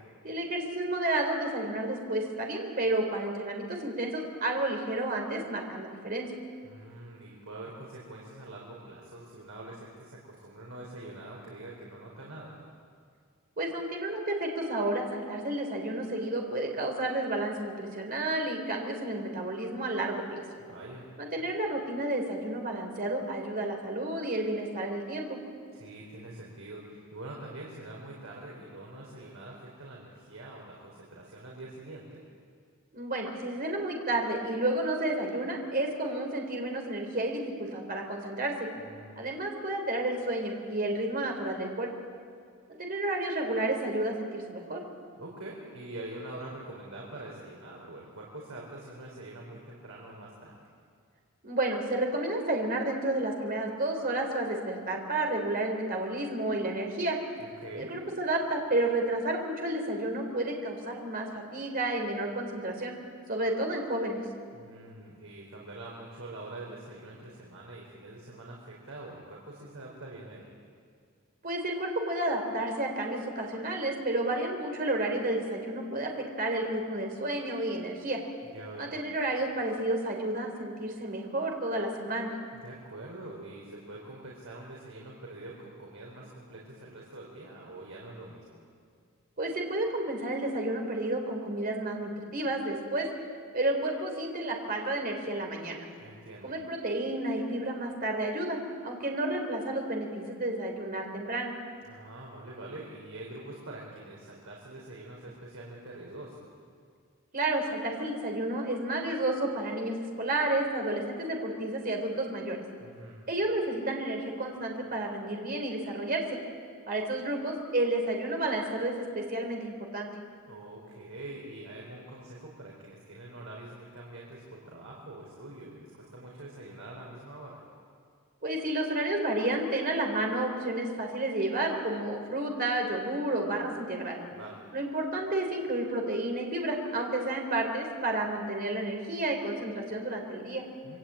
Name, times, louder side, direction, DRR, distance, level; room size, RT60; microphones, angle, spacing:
voice 1, 0.2-6.3 13.6-20.4 21.2-25.4 32.9-38.7 39.2-41.9 42.8-44.8 51.4-57.2 57.7-62.9 63.3-64.2 71.4-78.2 78.8-82.4 89.4-93.1 93.5-95.9 96.4-101.5 107.3-112.6 113.3-116.4 116.9-120.1 128.4-134.2 134.7-140.6, right 1 dB, 45° right, 2 dB, 4.0 m, -31 dB
voice 2, 6.6-12.6 20.6-21.1 25.7-32.3 38.7-39.2 45.2-50.7 57.4-57.9 64.5-70.5 78.5-78.9 82.6-88.5 96.0-96.5 101.8-106.5 112.8-113.2 120.5-127.6 134.3-134.7 140.8-141.0, right 2 dB, 70° right, -3 dB, 4.7 m, -45 dB
26.5 x 24.0 x 8.9 m, 2.2 s
head